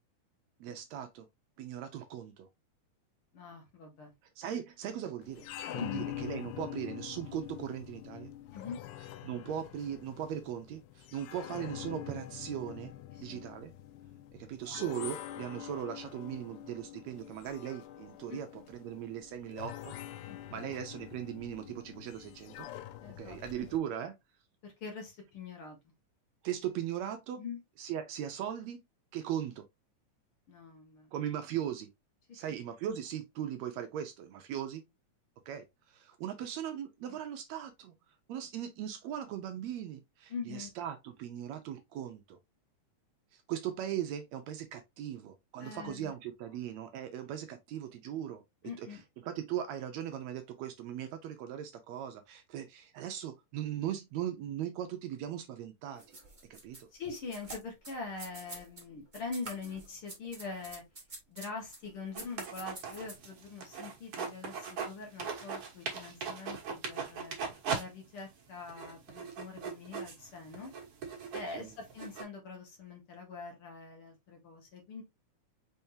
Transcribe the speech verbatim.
gli è stato pignorato il conto. Ah, vabbè. Sai sai cosa vuol dire? Vuol dire che lei non può aprire nessun conto corrente in Italia, Mh-mh. non può apri non può avere conti, non può fare nessuna operazione digitale, hai capito? Solo le hanno solo lasciato il minimo dello stipendio che magari lei in teoria può prendere mille e sei, mille e otto, ma lei adesso ne prende il minimo tipo cinquecento, seicento, okay? Esatto. Addirittura, eh. Perché il resto è pignorato. Testo pignorato, Mh. sia sia soldi che conto. No, vabbè. Come i mafiosi. Sì, Sai, sì. i mafiosi sì, tu gli puoi fare questo, i mafiosi, okay? Una persona, mhmm, lavora allo Stato, uno s in in scuola coi bambini, gli è Mh-mh. stato pignorato il conto. Questo paese è un paese cattivo. Quando fa così a Eh. un cittadino è è un paese cattivo, ti giuro. E t Mh-mh. infatti tu hai ragione quando mi hai detto questo, mi mi hai fatto ricordare 'sta cosa. Cioè, adesso n noi s noi noi qua tutti viviamo spaventati, hai capito? Sì, sì, anche perché, mhmm, prendono iniziative drastiche un giorno dopo l'altro. Io l'altro giorno ho sentito che adesso il governo ha tolto i finanziamenti per la ricerca per il tumore femminile al seno e Mh. sta finanziando paradossalmente la guerra e le altre cose. Quin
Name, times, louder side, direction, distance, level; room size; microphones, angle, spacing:
voice 1, 0.6-1.3 1.6-2.5 4.4-5.5 5.7-8.3 9.2-12.9 13.2-13.7 14.3-19.9 20.5-22.7 23.2-24.1 26.4-27.4 27.8-28.8 29.1-29.6 31.1-31.9 32.3-34.8 35.5-37.9 38.3-42.4 43.3-48.4 48.8-48.9 49.2-56.0 56.5-56.9 71.6-71.7, right 10 dB, 75° right, 1.8 m, -39 dB
voice 2, 3.3-4.1 5.7-6.1 8.5-8.8 13.1-13.4 18.3-18.4 20.3-20.7 23.0-23.4 24.6-25.8 27.4-27.6 30.5-31.1 32.3-32.4 37.1-37.2 40.3-40.7 45.6-46.1 48.6-49.0 56.9-60.8 61.3-67.4 67.7-70.7 71.3-75.0, left 4 dB, 55° left, 1.9 m, -43 dB
sound 1, 5.2-23.8, left 13 dB, 85° left, 2.0 m, -45 dB
sound 2, 56.0-58.8 59.1-63.2, right 2 dB, 25° right, 1.1 m, -48 dB
sound 3, 62.1-64.9 65.2-67.8 68.2-68.3 68.7-72.2, right 5 dB, 60° right, 2.0 m, -39 dB
5.4 x 3.4 x 2.7 m
omnidirectional pair, 3.4 m